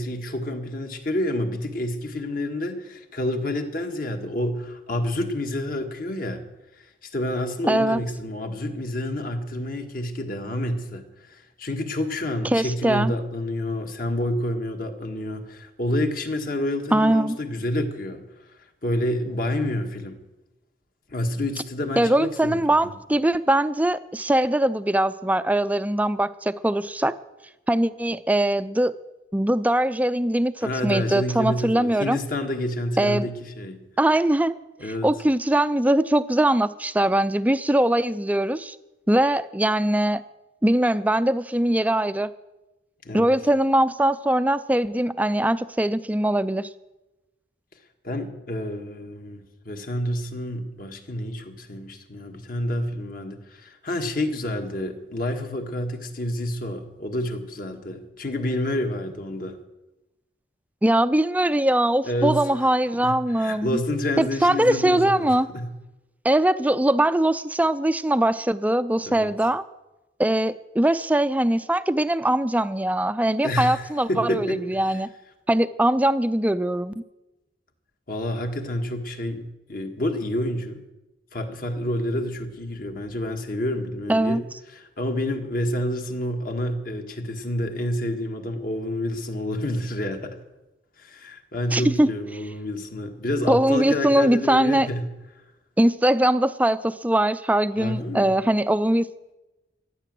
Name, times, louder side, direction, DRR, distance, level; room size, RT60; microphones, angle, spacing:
voice 1, 0.0-6.4 6.8-18.2 18.8-20.2 21.1-22.9 30.6-33.8 34.8-35.1 43.0-43.3 48.0-59.6 62.0-62.5 63.0-65.7 69.1-69.3 73.4-75.0 78.1-80.8 81.3-84.4 84.7-90.4 91.0-95.1 97.8-98.3, left 1 dB, 50° left, 5 dB, 1.7 m, -29 dB
voice 2, 7.7-8.0 12.5-13.1 16.9-17.4 22.0-27.1 27.7-28.9 29.3-32.2 33.0-33.3 34.0-34.6 34.8-38.8 39.1-40.2 40.6-42.3 43.1-46.7 60.8-63.8 64.2-65.5 66.2-69.6 70.2-75.1 75.5-76.9 84.1-84.4 91.7-92.1 93.5-94.9 95.8-99.1, right 1 dB, 10° right, 14 dB, 0.4 m, -21 dB
15.0 x 11.0 x 7.6 m, 1.0 s
head